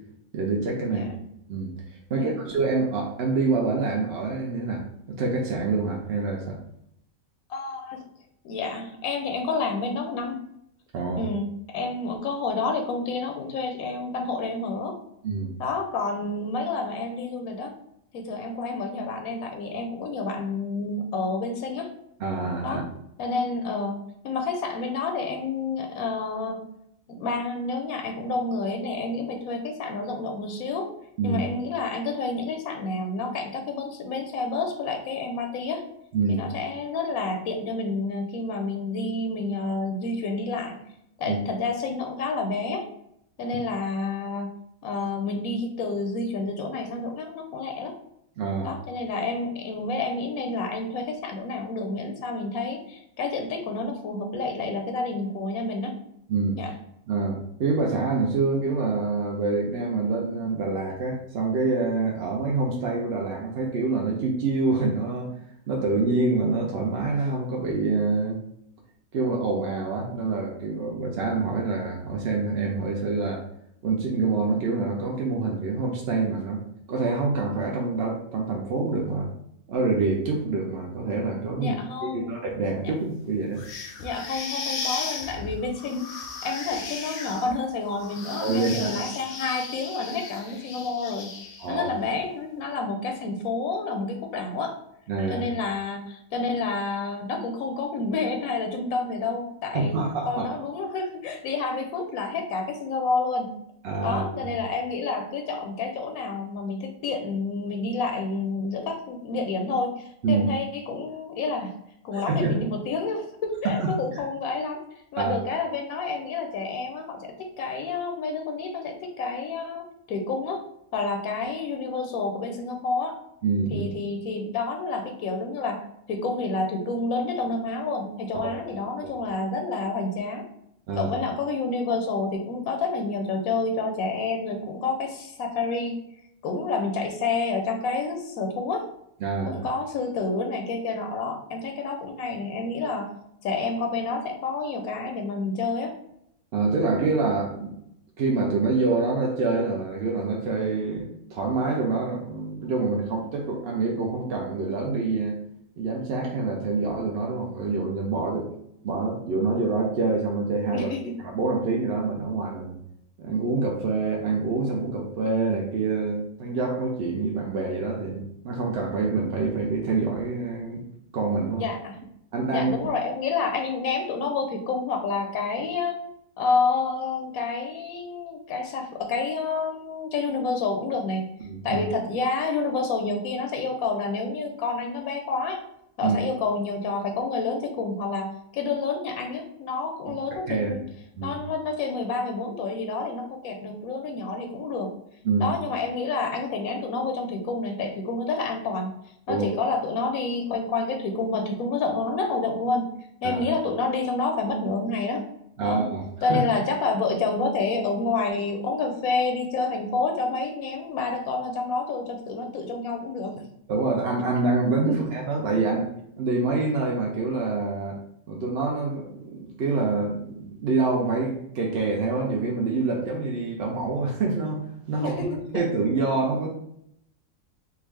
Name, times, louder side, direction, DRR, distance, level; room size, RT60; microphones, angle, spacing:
voice 1, 0.3-1.1 1.5-1.7 2.1-6.6 10.9-11.3 15.2-15.5 22.2-22.8 31.2-31.4 36.1-36.5 41.3-41.4 48.4-48.7 56.3-56.6 57.1-65.3 65.7-68.4 69.1-73.4 73.8-76.6 76.9-79.3 79.7-81.7 82.1-83.6 88.4-88.9 91.6-91.9 95.1-95.5 99.7-100.4 103.8-104.2 110.2-110.5 112.1-112.6 113.6-114.2 115.2-115.4 123.4-123.9 128.4-128.6 129.0-129.1 130.9-131.1 139.2-139.6 146.5-147.7 148.2-155.4 155.8-158.5 158.8-160.9 161.2-162.8 163.2-170.8 171.1-171.6 172.3-172.7 181.4-181.8 186.0-186.2 190.1-190.2 190.5-190.7 191.2-191.4 195.2-195.5 199.3-199.5 203.2-203.4 205.6-206.4 213.7-215.9 216.2-218.0 218.3-226.5, right 3 dB, 60° right, -1 dB, 0.7 m, -26 dB
voice 2, 7.5-8.0 8.4-10.4 11.2-15.0 15.6-17.7 18.1-21.9 22.6-22.9 23.2-26.6 27.1-30.9 31.2-35.8 36.3-40.8 41.2-42.8 43.4-44.5 44.8-47.9 48.6-55.9 56.6-56.7 81.6-82.4 84.0-86.1 86.4-91.3 91.7-94.8 95.3-100.0 100.3-103.5 104.0-111.7 112.0-114.8 115.1-120.6 120.9-123.2 123.7-125.8 126.1-130.5 130.9-136.0 136.4-138.8 139.5-143.1 143.4-146.0 160.7-161.2 171.6-172.0 172.5-176.0 176.4-181.3 181.6-185.6 186.0-190.8 191.2-194.9 195.4-198.9 199.3-202.9 203.2-205.2 205.6-205.8 206.2-213.5 214.8-215.0 225.0-225.3 225.5-225.6, left 3 dB, 85° left, 4 dB, 1.0 m, -29 dB
sound 1, 83.6-91.9, left 5 dB, 60° left, 0.6 m, -36 dB
3.5 x 2.5 x 3.1 m, 0.74 s
omnidirectional pair, 1.4 m